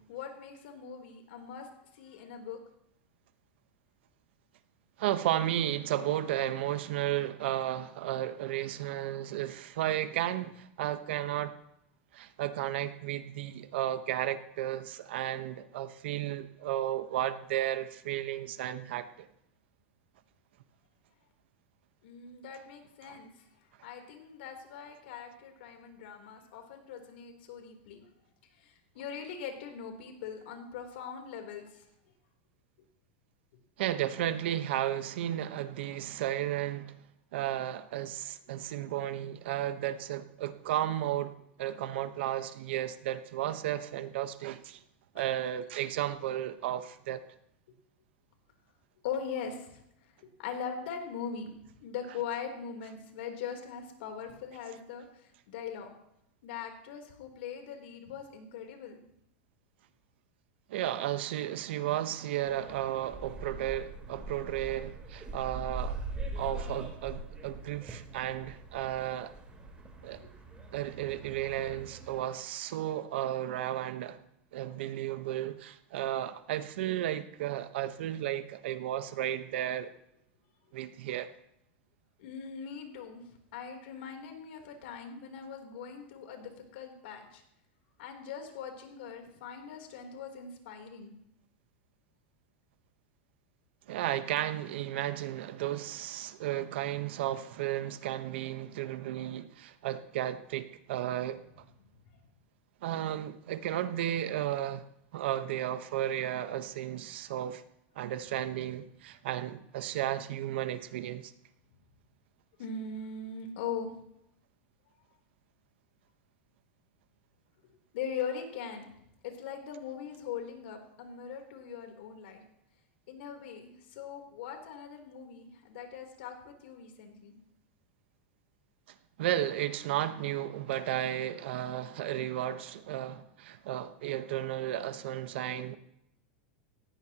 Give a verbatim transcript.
What makes a movie a must see in a book? Uh, for me, it's about uh, emotional uh, uh, resonance. If I can, uh, cannot uh, connect with the uh, characters and uh, feel uh, what their feelings and act. Mm, that makes sense. I think that's why character driven dramas often resonate so deeply. You really get to know people on profound levels. Yeah, definitely have seen uh, the silent uh, as a symphony uh, that's a, a come out uh, come out last years. That was a fantastic uh, example of that. Oh, yes. I loved that movie. The quiet moments were just as powerful as the dialogue. The actress who played the lead was incredible. Yeah, uh, she she was here uh, a portray a portray uh, of a, a, a grief and uh, uh, reliance was so uh, raw and uh, believable. Uh, I feel like uh, I felt like I was right there with her. Mm, me too. It reminded me of a time when I was going through a difficult patch, and just watching her find her strength was inspiring. Yeah, I can imagine those uh, kinds of films can be incredibly uh, cathartic. Uh, Um, cannot they? Uh, uh, they offer a, a sense of understanding and a shared human experience. Mm, oh, they really can. It's like the movie is holding up a mirror to your own life. In a way. So, what's another movie that has stuck with you recently? Well, it's not new, but I uh, rewatched uh, uh, Eternal Sunshine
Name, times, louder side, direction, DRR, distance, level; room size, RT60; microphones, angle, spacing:
voice 1, 0.0-1.7 1.9-2.6 22.0-23.5 23.8-28.0 28.5-31.9 41.9-42.0 45.1-45.3 49.0-51.5 51.8-55.9 56.4-59.0 70.2-70.3 82.2-87.4 88.0-91.1 102.1-102.2 112.6-114.0 117.9-118.9 119.2-122.4 123.1-127.3, left 7 dB, 70° left, 4 dB, 3.8 m, -41 dB
voice 2, 5.0-11.5 12.1-19.3 23.0-23.2 33.8-37.0 37.3-44.8 45.1-47.2 60.7-66.0 66.3-69.3 70.0-70.3 70.7-74.2 74.5-79.9 80.7-81.3 93.9-101.4 102.8-104.8 105.1-107.6 107.9-111.3 129.2-135.8, right 12 dB, 75° right, 11 dB, 1.2 m, -33 dB
sound 1, 62.5-72.2, right 2 dB, 15° right, 3.7 m, -42 dB
18.5 x 15.5 x 3.1 m, 0.78 s
supercardioid pair, 130°, 6 cm